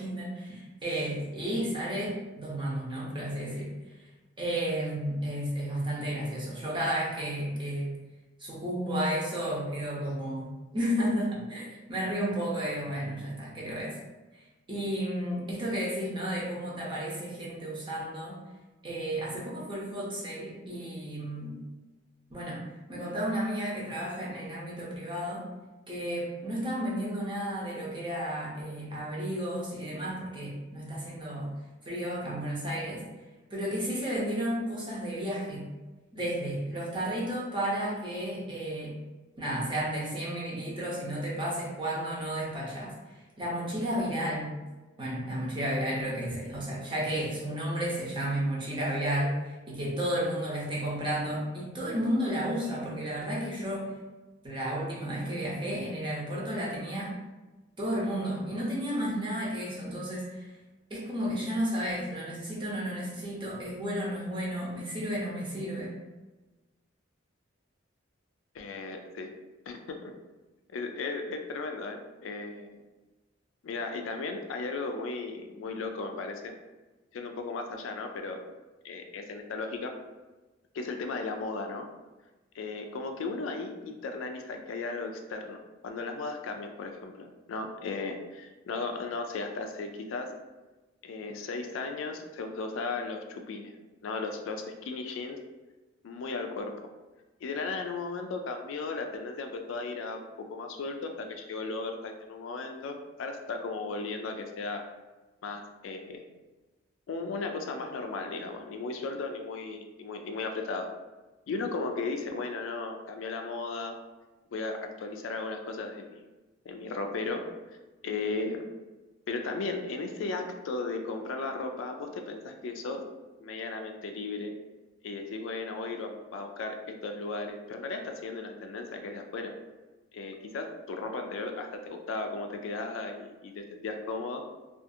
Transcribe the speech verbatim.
eh, y sale dos mangos, ¿no? Por así decir. Eh, es, es bastante gracioso. Yo cada vez que, que sucumbo a eso quedo como... Me río un poco y digo, bueno, ya está, creo eso. Y mm, esto que decís, ¿no? De cómo te aparece gente usando. Eh, hace poco fue el hot sale y, mm, bueno, me contaba una amiga que trabaja en el ámbito privado que no estaban vendiendo nada de lo que era eh, abrigos y demás porque no está haciendo frío acá en Buenos Aires, pero que sí se vendieron cosas de viaje, desde los tarritos para que, eh, nada, sean de cien mililitros y no te pases cuando no despachas. La mochila viral, bueno, la mochila viral creo que es, o sea, ya que su nombre se llame mochila viral y que todo el mundo la esté comprando y todo el mundo la usa, porque la verdad que yo la última vez que viajé en el aeropuerto la tenía todo el mundo y no tenía más nada que eso, entonces es como que ya no sabes, lo necesito, no lo necesito, es bueno, no es bueno, me sirve, no me sirve. Eh, sí. Es, es- es tremendo, ¿eh? Eh, Mira, y también hay algo muy, muy loco, me parece, siendo un poco más allá, ¿no? Pero eh, es en esta lógica, que es el tema de la moda, ¿no? Eh, como que uno ahí internaliza que hay algo externo. Cuando las modas cambian, por ejemplo, ¿no? Eh, no, no sé, hasta hace quizás eh, seis años se usaban los chupines, ¿no? Los, los skinny jeans muy al cuerpo. Y de la nada en un momento cambió, la tendencia empezó a ir a un poco más suelto hasta que llegó el oversize en un momento. Ahora se está como volviendo a que sea más eh, un- una cosa más normal, digamos, ni muy suelto ni muy, ni muy, ni muy apretado. Y uno como que dice, bueno, no, cambió la moda, voy a actualizar algunas cosas de mi, de mi ropero. Eh, pero también en ese acto de comprar la ropa, vos te pensás que sos medianamente libre y decís, bueno, voy a ir a a buscar estos lugares, pero en realidad estás siguiendo una tendencia que es de afuera. Eh, quizás tu ropa anterior hasta te gustaba cómo te quedaba y, y te sentías cómodo,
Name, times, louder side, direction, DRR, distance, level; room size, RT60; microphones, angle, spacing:
voice 1, 0.0-3.7 4.4-7.9 8.4-13.9 14.3-14.4 14.7-18.4 18.8-21.5 22.3-22.6 22.9-25.4 25.9-31.5 31.9-33.1 33.5-35.7 36.1-38.9 39.4-42.9 43.4-44.5 45.0-53.9 54.4-57.1 57.8-60.5 60.9-65.9, equal, 25° right, -5 dB, 0.7 m, -32 dB
voice 2, 68.5-69.3 69.7-70.2 70.7-72.8 73.6-76.5 77.1-78.4 78.8-80.0 80.7-81.9 82.5-90.3 91.0-93.7 94.0-95.4 96.0-96.7 97.4-104.8 105.4-106.2 107.1-110.9 111.5-113.9 114.5-116.2 116.7-117.8 118.0-118.7 119.3-123.0 123.4-124.5 125.0-129.5 130.1-134.4, left 3 dB, 80° left, 5 dB, 0.3 m, -36 dB
2.4 x 2.4 x 2.6 m, 1.2 s
head